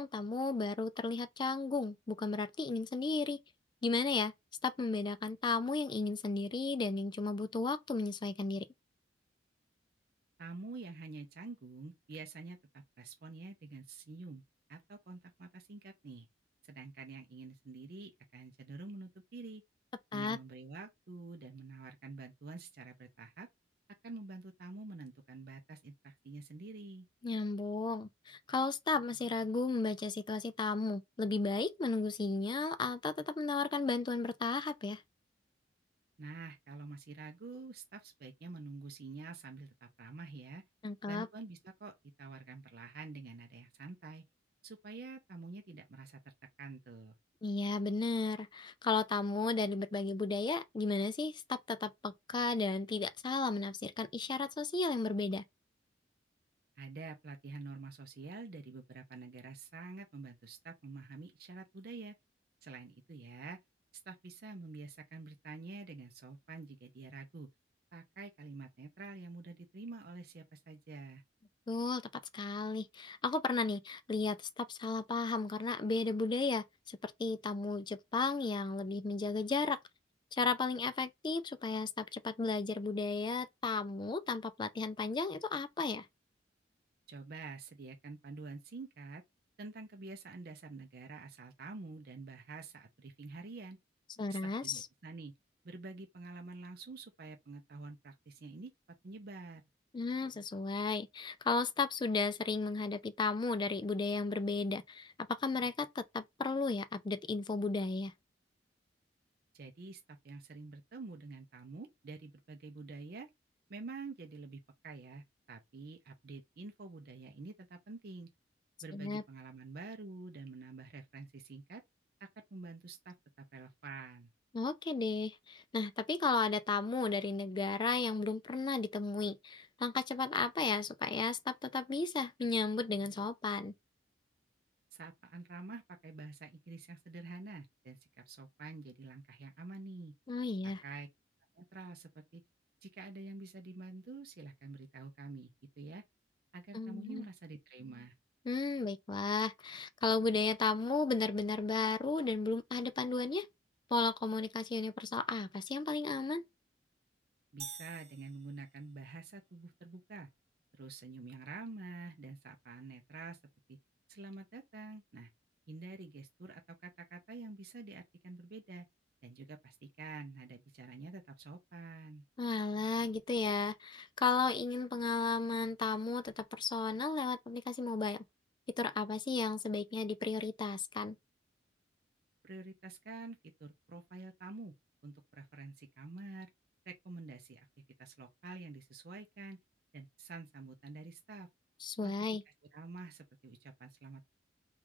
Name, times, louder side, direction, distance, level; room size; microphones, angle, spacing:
voice 1, 0.0-3.4 3.8-4.3 4.6-8.6 20.1-20.4 27.2-35.0 40.8-41.3 47.4-55.4 71.7-72.0 72.3-79.8 80.3-86.1 94.2-94.9 99.9-108.1 118.9-119.2 124.5-133.7 140.3-140.8 146.7-147.3 148.5-153.5 153.9-156.4 172.4-178.2 178.8-181.2 191.8-192.4, left 4 dB, 25° left, 0.3 m, -34 dB
voice 2, 10.4-14.4 14.7-16.3 16.7-19.6 20.1-23.5 24.0-27.1 36.2-40.6 41.1-44.2 44.6-46.2 46.6-47.1 56.8-62.1 62.6-63.6 64.1-67.5 67.9-71.2 87.1-89.2 89.6-93.8 94.3-95.3 95.6-98.7 99.0-99.6 109.5-113.3 113.7-118.3 118.8-121.8 122.2-123.1 123.5-124.3 134.9-138.0 138.3-140.1 140.6-141.1 141.6-142.4 142.8-145.5 145.8-146.0 146.5-148.1 157.5-160.3 160.7-163.4 163.7-163.8 164.1-165.3 165.7-168.9 169.2-172.2 182.4-184.7 185.0-186.5 186.9-187.7 188.0-189.6 189.9-191.5 192.0-192.1 192.7-194.2, right 3 dB, 55° right, 0.5 m, -48 dB
sound 1, 157.6-159.0, right 6 dB, 35° right, 1.1 m, -48 dB
3.6 x 2.3 x 3.0 m
head